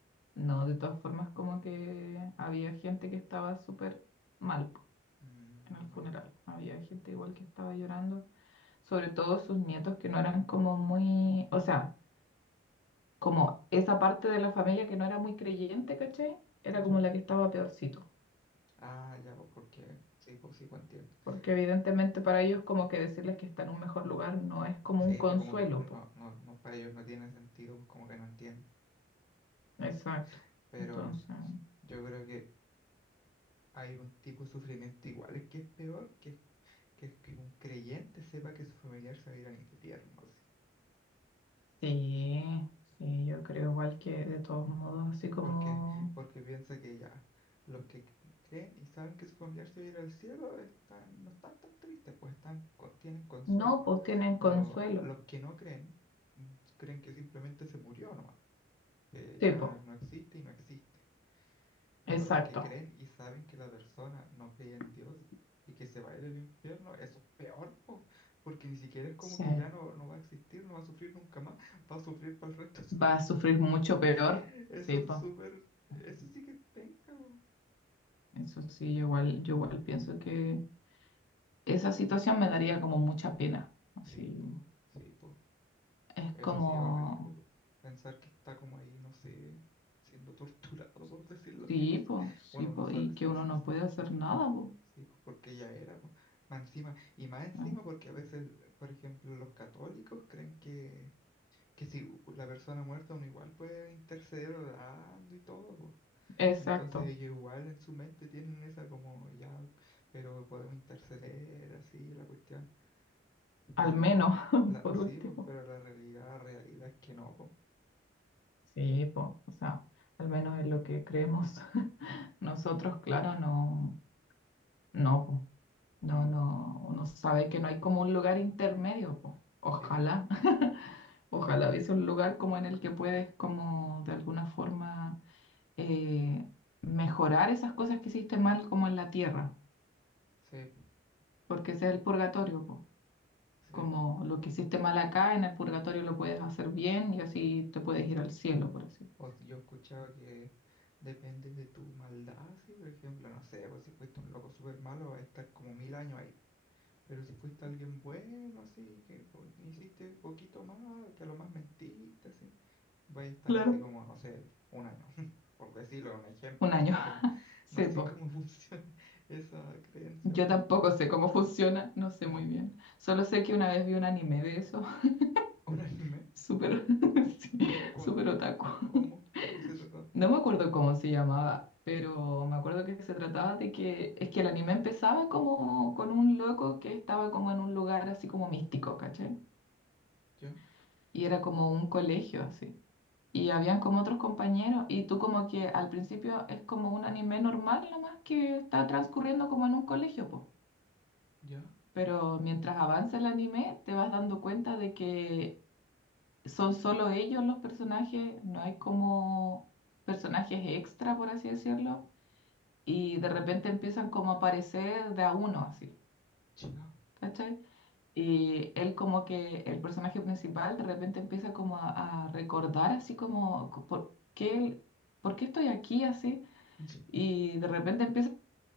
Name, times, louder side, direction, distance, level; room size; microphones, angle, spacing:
voice 1, 0.4-4.0 4.4-4.7 5.7-8.2 8.9-11.9 13.2-16.4 16.6-18.0 21.3-25.8 29.8-30.2 31.0-31.6 41.8-42.7 43.0-46.1 53.5-55.1 59.4-59.7 62.1-62.7 69.4-69.6 72.9-74.4 74.9-75.2 78.3-80.6 81.7-83.7 84.2-84.6 86.2-87.3 91.7-92.3 92.6-94.7 97.6-97.8 106.4-107.0 113.8-115.3 118.8-119.3 119.6-119.8 120.2-123.9 124.9-125.4 126.0-129.3 129.6-135.1 135.8-136.5 136.8-139.5 141.5-142.8 143.7-148.9 163.5-163.8 166.6-167.3 167.8-168.1 170.2-175.5 176.5-179.1 179.4-179.7 180.1-189.4 191.1-192.7 193.3-200.4 202.0-205.5 206.4-209.6 210.1-212.0 212.9-215.9 217.2-217.6 218.2-224.1 224.4-224.8 225.2-226.4 227.1-228.3, left 3 dB, 70° left, 0.4 m, -32 dB
voice 2, 5.2-6.3 16.7-17.0 18.8-20.0 20.3-21.5 25.0-28.6 30.2-31.5 31.8-32.4 33.7-36.3 36.6-40.4 45.4-53.7 54.1-55.9 56.3-58.3 59.1-60.8 61.3-61.7 62.0-65.2 65.8-73.1 74.1-75.6 75.9-77.4 84.0-84.6 84.9-85.4 86.3-87.4 87.8-89.6 90.0-93.4 95.0-101.1 101.5-112.7 113.8-114.2 114.7-117.5 126.0-126.3 129.8-129.9 140.4-140.7 143.6-143.9 149.2-156.3 156.8-162.8 163.1-164.4 164.7-165.3 165.6-170.6 172.3-172.4 175.7-176.2 177.6-178.3 178.9-179.2 179.5-180.1 190.4-190.6 201.4-201.7 213.1-213.9 216.6-217.0 226.8-227.1, left 1 dB, 20° left, 0.8 m, -48 dB
5.3 x 2.7 x 2.4 m
head